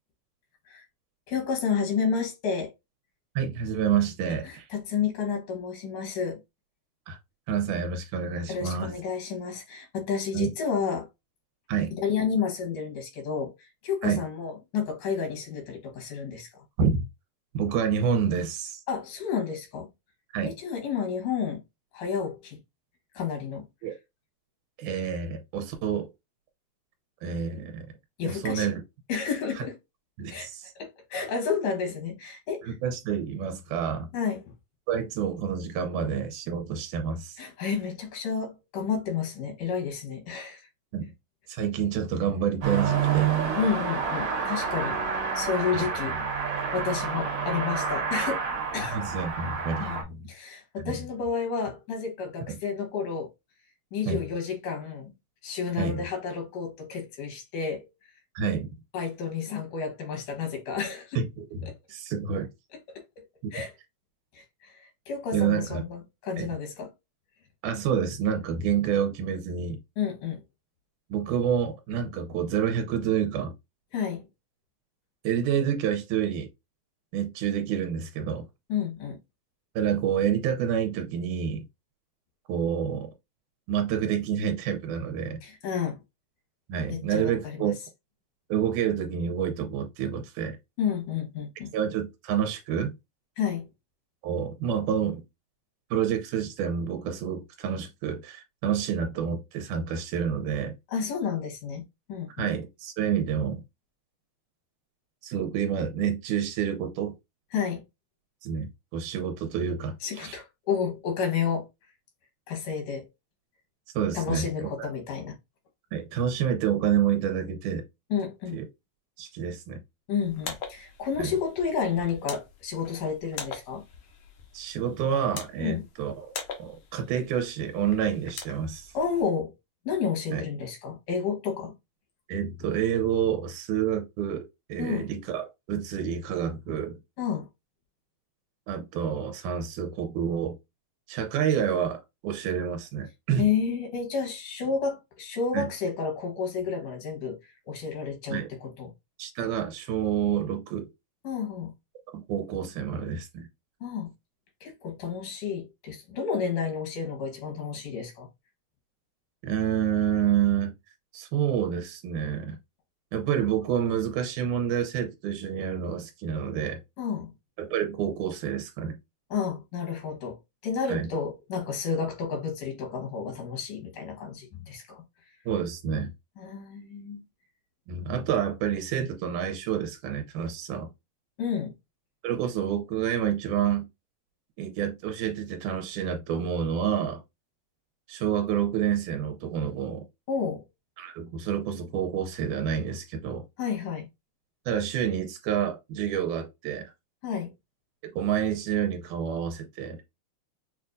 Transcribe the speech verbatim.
京子さん、はじめまして。はい、はじめまして。辰巳かなと申します。あ、原さんよろしくお願いしよろしくおます。願いします。私、はい、実は、はい、イタリアに今住んでるんですけど、京子はい。さんもなんか海外に住んでたりとかするんですか？僕は日本です。あ、そうなんですか？え、はい。じゃあ今日本早起きかなりのええー、遅、えー、夜更かし 遅寝る。はい。です。あ、そうなんですね。え、昔と言いますか、はい。僕はいつもこの時間まで仕事してます。え、めちゃくちゃ頑張ってますね。偉いですね。はい。最近ちょっと頑張りたい時期で。うんうんうん。確かに、そういう時期、私もありました。ですよね、やっぱり。はい。私の場合は、なぜか学生の頃、24はい。時間週ななではい。働こうと決意して、はい。バイトにさんこやってました、なぜか。すごい。京香さんもいや、なんか、そんな感じなんですか？あ、そうです。なんか限界を決めずに、うんう僕もなんかこうゼロひゃくというか、ん。はい。やりたいときは人より熱中できるんですけど、うんうただこうやりたくないときに、こう、全くできないタイプなので、ん。うん。はい。めっちゃわなるべくこかります。う、動けるときに動いとこうっていうことで、うんうんうんうん。最近はちょっと楽しく、はい。こう、まあこのプロジェクト自体も僕はすごく楽しく、楽しいなと思って参加しているので、あ、そうなんですね。うん。はい。そういう意味でも、すごく今熱中していることはい。ですね。お仕事というか、仕事を、お金を稼いでそうですね。楽しむことみたいな。はい。楽しめてお金もいただけてっうんうん。ていう式ですね。うんうん。この仕はい。事以外に何か仕事されてるんですか？仕事は、えーっうん。と、家庭教師オンラインでしてます。おお、何を教えてるんはい。ですか？英語とか？えーっと、英語、数学、えーうん。理科、物理、科学、うん。あと算数、国語、社会以外は教えれますね。えー、え、じゃあ、小学、小はい。学生から高校生ぐらいまで全部教えられちゃうってはい。こと？下が小ろく、うんうん。高校生までですね。ああ、結構楽しいです。どの年代に教えるのが一番楽しいですか？えー、そうですね。やっぱり僕は難しい問題を生徒と一緒にやるのが好きなので、うん。やっぱり高校生ですかね。ああ、なるほど。ってなはい。ると、なんか数学とか物理とかの方が楽しいみたいな感じですか？そうですね。うーん。うん。あとはやっぱり生徒との相性ですかね、楽しさ。うん。それこそ僕が今一番やって教えてて楽しいなと思うのは、小学ろくねん生の男の子、おう。それこそ高校生ではないんですけど、はいはい。ただ週にいつか授業があって、はい。結構毎日のように顔を合わせて、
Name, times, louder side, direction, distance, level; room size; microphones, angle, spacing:
voice 1, 1.3-2.7 4.4-6.4 8.5-11.1 11.9-16.6 18.9-19.9 20.4-21.6 21.9-22.6 23.1-23.7 28.2-28.7 29.1-29.8 30.3-30.5 30.8-32.8 34.1-34.5 37.4-40.7 43.6-45.0 45.3-46.2 46.7-48.4 48.7-49.0 49.8-50.0 50.3-53.3 53.9-55.1 55.4-57.9 58.9-61.2 61.6-61.7 62.9-63.2 63.5-63.7 64.3-66.9 70.0-70.4 73.9-74.3 78.7-79.2 85.4-86.0 86.9-87.7 90.8-91.7 93.4-93.7 100.9-101.8 102.1-102.5 107.5-107.8 110.0-111.7 112.5-113.1 114.1-115.4 118.1-118.6 120.1-123.8 125.6-125.8 128.9-129.5 129.9-131.8 134.8-135.1 137.2-137.5 143.4-148.9 151.2-151.7 153.8-154.1 154.6-158.3 167.0-167.3 169.3-170.4 170.6-175.0 176.4-177.2 181.4-181.7 190.3-190.6 193.6-194.1 197.2-197.5, left 6 dB, 85° left, 2.8 m, -31 dB
voice 2, 3.4-4.7 7.1-7.2 7.5-8.9 10.3-10.5 11.7-11.9 14.0-14.2 16.8-17.0 17.5-18.8 20.3-20.5 23.8-23.9 24.8-26.1 27.2-27.9 28.2-28.8 29.6-29.7 30.2-30.7 32.6-34.1 34.9-37.4 40.9-41.1 41.5-43.3 45.7-45.8 48.9-50.2 50.8-51.0 52.5-52.6 54.1-54.2 55.8-56.0 58.4-58.7 61.2-62.5 63.4-63.5 65.3-65.8 66.4-66.5 67.6-69.8 71.1-73.5 75.2-76.5 77.1-78.5 79.8-81.6 82.5-83.1 83.7-85.4 86.7-87.8 88.5-90.6 91.7-92.9 94.2-95.2 95.9-100.8 102.4-103.6 105.2-107.2 108.4-110.4 114.0-114.7 115.9-117.8 118.5-118.6 119.2-119.8 121.2-121.3 124.5-126.3 126.6-128.9 130.3-130.4 132.3-137.0 138.7-140.6 141.1-143.5 145.5-145.7 148.3-148.5 149.2-150.9 152.1-153.5 159.4-160.7 161.1-162.6 163.1-166.8 167.6-169.0 170.9-171.1 175.5-176.1 177.9-180.9 182.2-183.9 184.6-187.2 188.1-190.1 191.0-193.4 194.7-196.9 198.0-200.0, right 8 dB, 85° right, 2.2 m, -28 dB
Car passing by / Accelerating revving vroom, 42.6-50.0, right 6 dB, 60° right, 1.8 m, -28 dB
sound 1, 120.2-129.2, left 6 dB, 65° left, 1.9 m, -43 dB
6.1 x 2.3 x 2.6 m
omnidirectional pair, 3.5 m